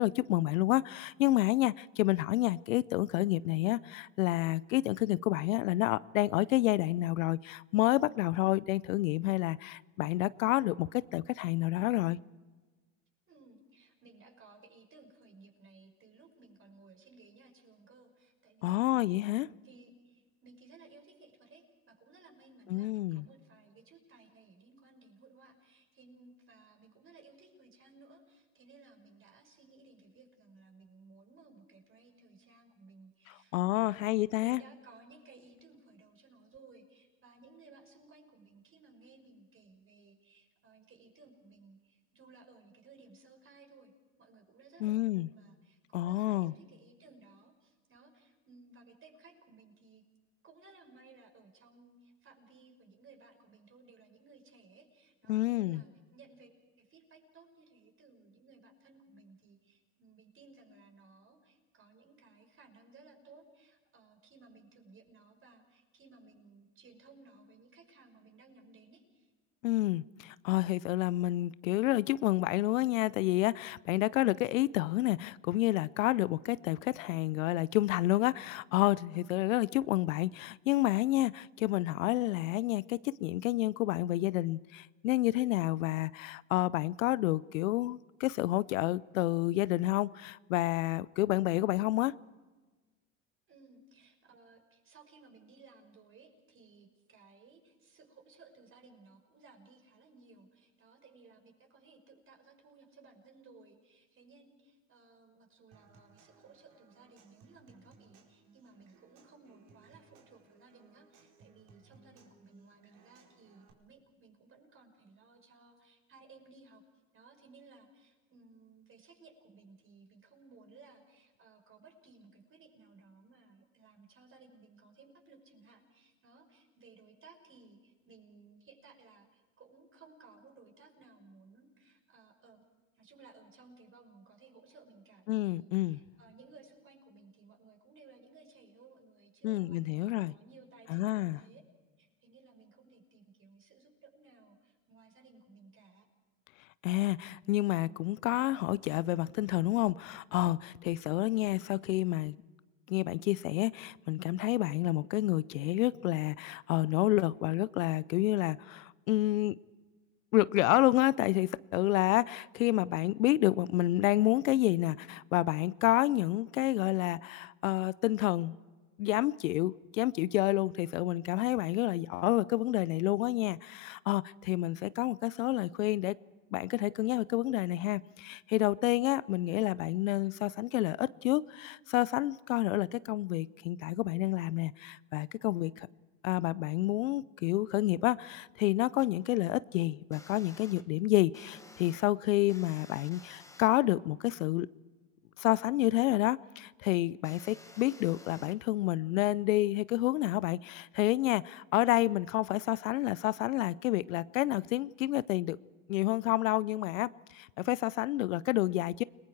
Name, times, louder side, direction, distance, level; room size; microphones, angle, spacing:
voice 1, 0.0-12.2 18.6-19.5 22.7-23.2 33.5-34.6 44.8-45.3 45.9-46.5 55.3-55.8 69.6-92.1 135.3-136.0 139.4-140.3 140.9-141.4 146.8-152.3 152.9-159.6 160.3-168.6 169.0-176.2 176.5-185.9 186.2-194.7 195.4-205.6 205.9-209.0, left 17 dB, 85° left, 0.6 m, -29 dB
voice 2, 13.3-19.0 19.3-43.9 44.2-50.0 50.4-56.5 56.8-69.3 93.5-116.8 117.1-132.6 132.9-141.6 142.0-146.1, right 4 dB, 30° right, 5.6 m, -59 dB
Human voice / Acoustic guitar / Percussion, 105.7-113.7, right 4 dB, 50° right, 4.3 m, -63 dB
sound 1, 189.0-189.1 190.1-190.8 191.3-192.0 192.5-193.7 197.2-198.6, left 2 dB, 10° left, 1.3 m, -53 dB
29.5 x 20.5 x 4.7 m
supercardioid pair, 105°, 39 cm